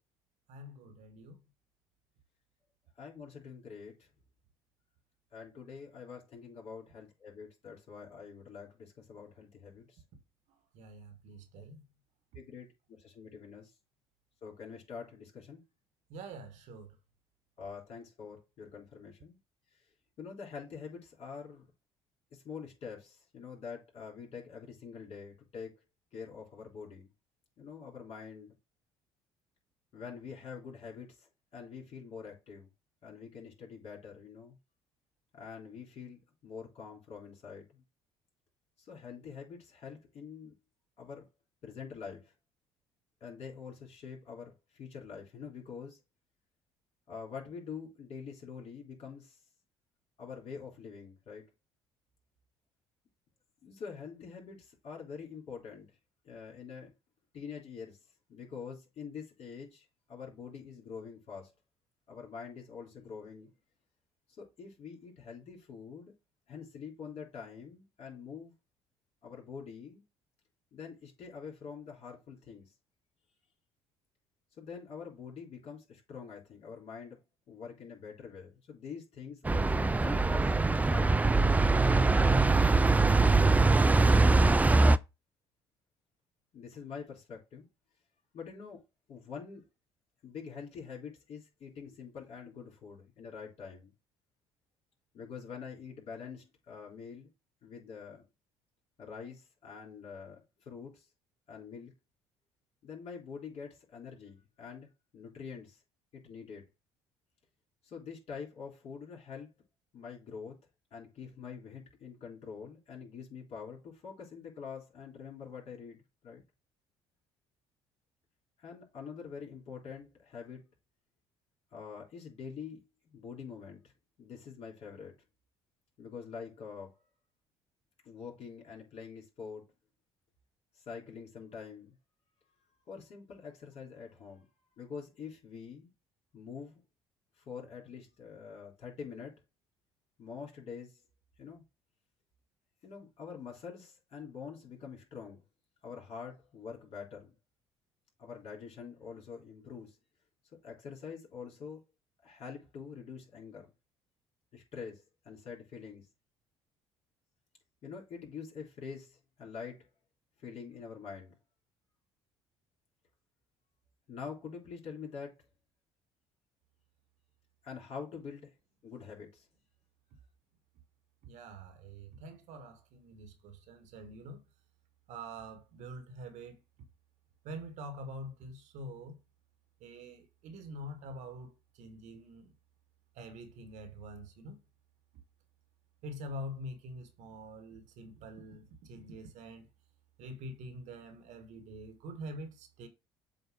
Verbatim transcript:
I'm good, and you? I'm also doing great. And today I was thinking about healthy habits. That's why I would like to discuss about healthy habits. Yeah, yeah, please tell. Be great conversation between us. So can we start discussion? Yeah, yeah, sure. Uh, thanks for your confirmation. You know, the healthy habits are small steps, you know, that uh, we take every single day to take care of our body, you know, our mind. When we have good habits and we feel more active and we can study better, you know, and we feel more calm from inside. So healthy habits help in our present life, and they also shape our future life. You know, because uh, what we do daily slowly becomes our way of living, right? So healthy habits are very important uh, in a teenage years because in this age our body is growing fast, our mind is also growing. So if we eat healthy food and sleep on the time and move our body, then stay away from the harmful things. So then our body becomes strong, I think. Our mind work in a better way. So these things also help us this is my perspective. But you know, one big healthy habits is eating simple and good food in the right time. Because when I eat balanced uh, meal with uh, rice and uh, fruits and milk, then my body gets energy and nutrients it needed. So this type of food will help my growth and keep my weight in control and gives me power to focus in the class and remember what I read, right? And another very important habit uh, is daily body movement. This is my favorite because like uh, walking and playing sport, cycling sometime, or simple exercise at home. Because if we move for at least uh, thirty minutes most days, you know, you know, our muscles and bones become strong, our heart work better, our digestion also improves. So exercise also help to reduce anger, stress, and sad feelings. You know, it gives a fresh and light feeling in our mind. Now, could you please tell me that and how to build good habits? Yeah, eh, thanks for asking me these questions. And you know, uh, build habit. When we talk about this, so eh, it is not about changing everything at once. You know, it's about making small, simple changes and repeating them every day. Good habits take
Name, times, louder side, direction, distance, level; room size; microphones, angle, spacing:
voice 1, 0.5-1.4 10.7-11.8 16.1-17.0 171.2-174.4 175.1-176.6 177.4-179.2 179.8-182.5 183.1-184.6 186.0-189.7 190.2-192.9, equal, 65° right, 1.4 m, -45 dB
voice 2, 3.0-4.1 5.3-10.0 11.6-11.7 12.3-13.7 14.4-15.6 17.6-19.4 19.7-19.8 20.2-21.7 22.3-25.8 26.1-27.1 27.6-28.5 29.9-32.7 33.0-34.6 35.3-37.8 38.8-40.5 41.0-41.3 41.6-42.3 43.2-46.0 47.1-49.4 50.2-51.5 53.6-56.0 56.2-56.9 57.3-58.0 58.3-61.5 62.1-63.5 64.4-66.1 66.5-68.5 69.2-70.0 70.7-72.7 74.6-77.2 77.5-81.1 81.6-82.6 83.1-84.4 86.5-87.7 88.3-88.8 89.1-89.6 90.2-93.9 95.1-97.3 97.6-98.2 99.0-101.1 101.5-101.9 102.8-104.9 105.1-105.8 106.1-106.7 107.8-109.5 109.9-110.6 110.9-116.4 118.6-120.6 121.7-122.8 123.1-123.9 124.2-125.1 126.0-127.0 128.0-129.6 130.8-131.9 132.9-134.5 134.8-135.9 136.3-136.8 137.4-139.4 140.2-141.0 141.4-141.6 142.8-145.4 145.8-147.3 148.2-150.0 150.6-151.8 152.2-153.7 154.5-156.1 157.8-159.9 160.4-161.4 164.1-165.4 167.6-168.5 168.8-169.5, left 6 dB, 55° left, 3.5 m, -46 dB
sound 1, 79.4-85.0, right 3 dB, 10° right, 0.4 m, -23 dB
7.7 x 2.6 x 4.8 m
hypercardioid pair, 60°, 13 cm